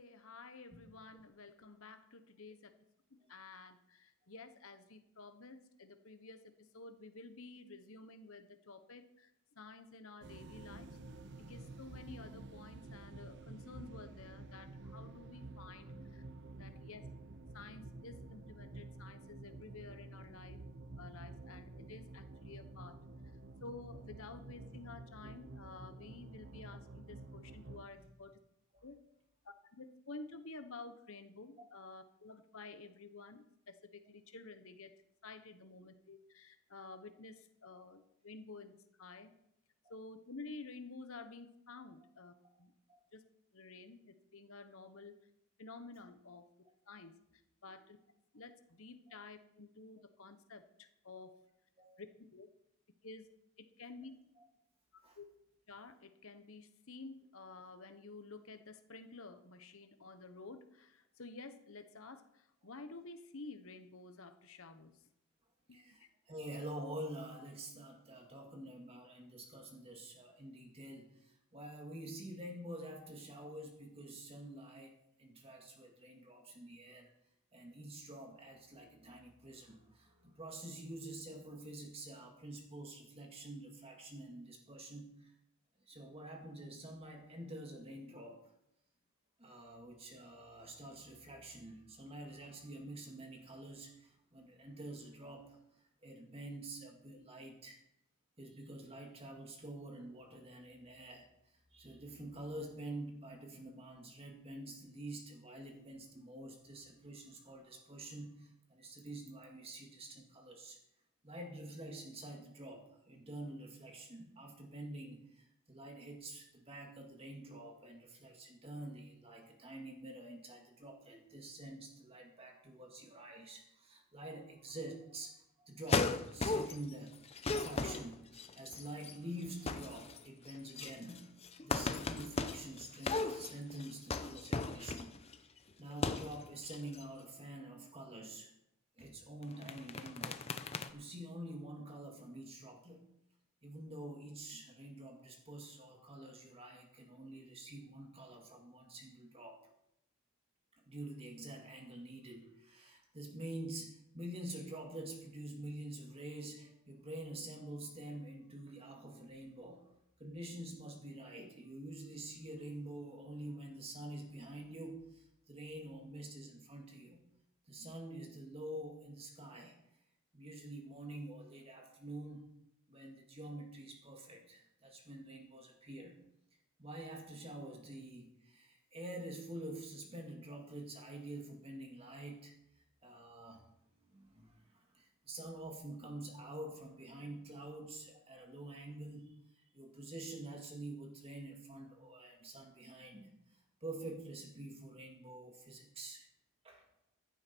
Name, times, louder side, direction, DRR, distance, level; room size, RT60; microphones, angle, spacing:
voice 1, 0.0-2.7 3.3-9.3 9.5-10.9 11.4-16.2 16.6-17.1 17.5-20.6 21.0-23.0 23.6-28.4 28.8-29.0 29.4-34.9 35.2-39.3 39.9-42.7 43.1-43.2 43.5-45.2 45.6-46.5 46.9-47.2 47.6-48.0 48.3-51.3 52.0-52.5 53.0-53.3 53.8-54.1 55.2-55.3 55.7-64.9 65.7-66.1, left 3 dB, 65° left, 10 dB, 1.2 m, -52 dB
sound 1, 10.2-27.9, right 2 dB, 50° right, 0.8 m, -51 dB
voice 2, 15.8-16.4 28.0-28.1 28.7-28.8 42.9-43.0 49.1-49.2 51.8-52.0 55.0-55.2 65.7-74.9 75.2-77.1 77.5-85.3 85.9-88.5 89.4-95.6 96.0-97.8 98.4-101.3 101.7-110.8 111.2-127.2 127.5-131.2 131.6-135.1 135.8-138.5 139.0-140.4 140.9-143.1 143.6-149.6 150.9-159.8 160.2-167.2 167.7-169.7 170.3-172.5 172.9-176.2 176.8-182.5 183.0-183.7 184.1-189.3 189.7-193.3 193.8-196.3 196.6-196.8, right 1 dB, 25° right, 2 dB, 2.3 m, -48 dB
sound 2, 125.9-126.9 127.3-129.1 129.5-130.2 130.5-135.3 135.9-136.4 136.6-137.0 139.4-140.9, left 3 dB, 30° left, 0.7 m, -37 dB
15.5 x 11.0 x 4.6 m, 0.79 s
head